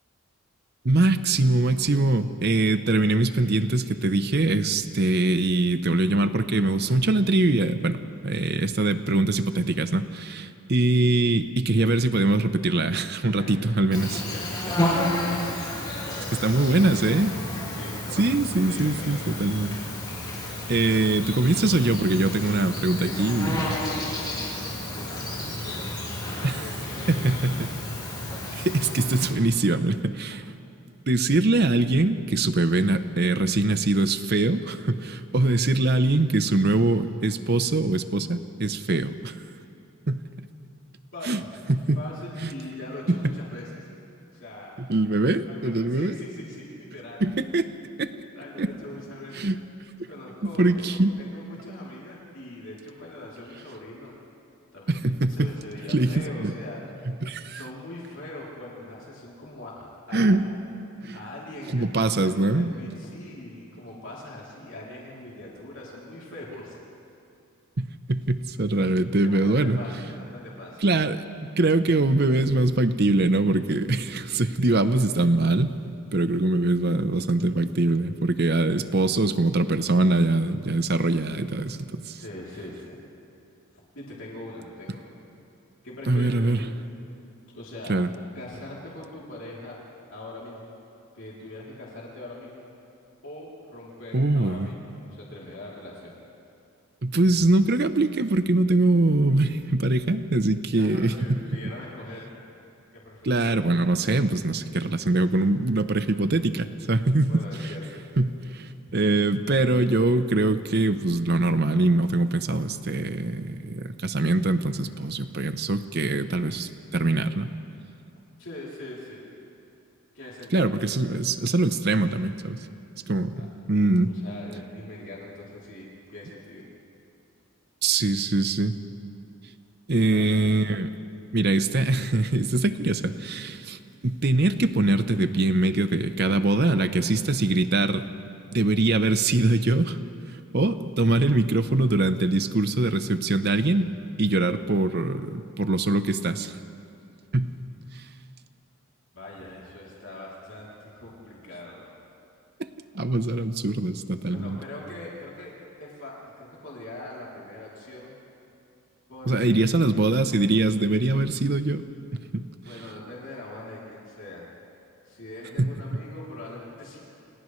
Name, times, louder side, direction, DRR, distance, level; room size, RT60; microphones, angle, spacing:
voice 1, 0.8-14.2 16.4-17.3 18.2-19.7 20.7-23.7 26.4-26.6 27.1-27.7 28.5-30.4 31.1-39.4 40.1-40.2 41.2-41.4 41.7-42.0 42.4-42.5 43.1-43.3 44.8-46.1 47.2-47.7 48.0-48.3 48.6-48.7 49.3-49.6 50.4-51.1 54.9-55.5 55.9-56.5 57.2-57.6 60.1-60.4 61.0-61.2 61.7-62.7 67.8-69.8 70.8-71.2 71.6-75.7 76.1-82.2 86.1-86.6 87.9-88.1 94.1-94.7 97.0-101.7 103.2-107.7 108.2-117.5 120.5-122.6 123.1-124.1 127.8-128.7 129.9-130.9 131.3-138.1 138.5-140.0 140.3-143.9 144.2-146.5 147.3-147.5 152.9-154.6 159.3-161.8 162.3-162.4 165.6-165.7, right 2 dB, 45° right, 10 dB, 0.8 m, -23 dB
Insect, 13.9-29.3, left 1 dB, 20° left, 6.6 m, -31 dB
voice 2, 14.1-15.5 16.0-17.1 17.7-19.5 20.1-20.3 20.9-21.0 22.9-27.6 41.1-41.5 41.9-43.9 44.3-44.8 45.5-47.2 48.1-49.5 50.0-54.2 54.7-55.0 55.3-56.8 57.5-60.4 61.1-66.8 69.2-70.9 74.6-74.8 82.1-83.0 83.9-85.1 85.8-86.6 87.5-88.0 88.3-89.8 90.1-90.8 91.1-92.7 93.2-96.2 100.8-102.3 102.9-103.4 107.3-108.0 118.4-119.3 120.1-120.7 123.3-123.5 124.2-126.6 130.0-130.4 149.1-151.9 154.3-155.5 155.8-158.2 159.1-159.8 162.6-164.4 165.0-167.0, left 1 dB, 60° left, -5 dB, 3.3 m, -41 dB
29.0 x 29.0 x 3.2 m, 2.6 s
head